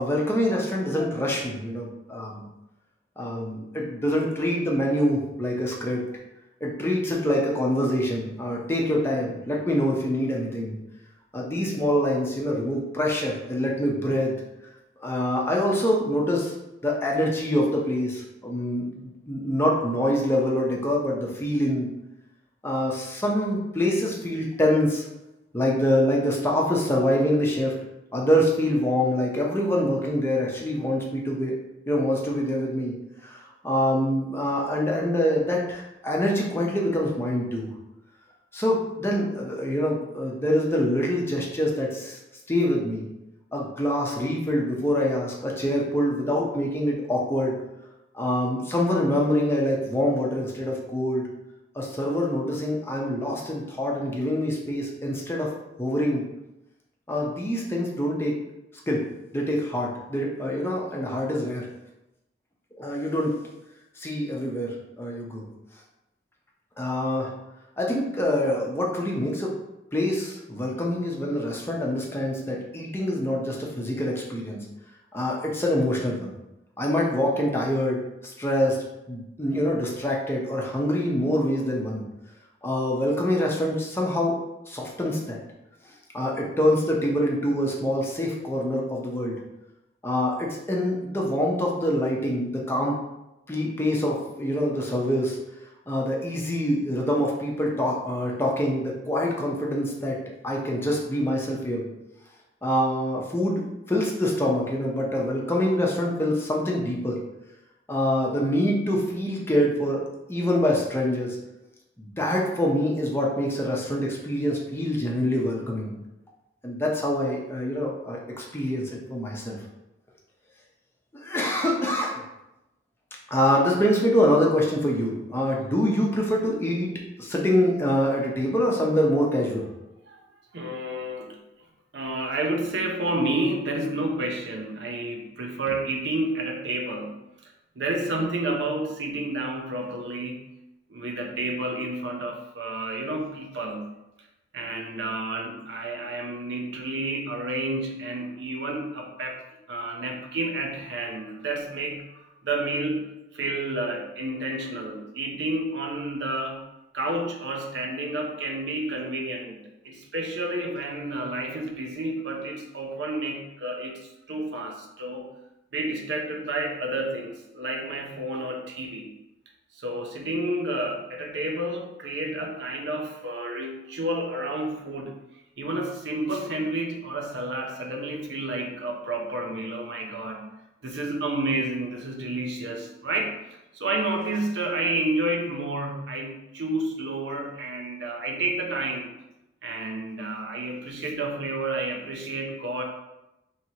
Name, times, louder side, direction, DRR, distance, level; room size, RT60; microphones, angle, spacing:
voice 1, 0.0-2.4 3.2-6.1 6.6-10.8 11.3-14.4 15.0-16.5 16.8-21.9 22.6-25.0 25.5-27.8 28.1-31.5 31.9-33.0 33.2-37.7 38.5-42.2 42.5-43.1 43.5-47.6 48.1-51.3 51.7-55.5 55.8-56.3 57.1-58.4 58.9-59.1 59.3-61.7 62.8-63.3 64.0-65.4 66.8-67.3 67.8-69.5 69.9-74.6 75.1-76.3 76.8-82.0 82.6-84.3 84.7-85.4 86.1-89.4 90.0-93.0 93.5-95.4 95.9-100.2 100.4-101.9 102.6-103.6 103.9-107.2 107.9-110.0 110.3-111.4 112.0-115.9 116.6-119.6 121.1-122.2 123.3-126.9 127.2-129.6, left 1 dB, 15° left, -2 dB, 0.7 m, -25 dB
voice 2, 130.5-131.4 131.9-137.2 137.8-140.6 140.9-143.9 144.5-149.4 149.7-156.7 156.9-159.6 159.8-165.3 165.7-169.1 169.8-175.2 175.6-180.4 180.8-189.1 189.6-192.8, right 2 dB, 85° right, 2 dB, 0.7 m, -30 dB
4.4 x 3.3 x 2.8 m, 0.93 s
head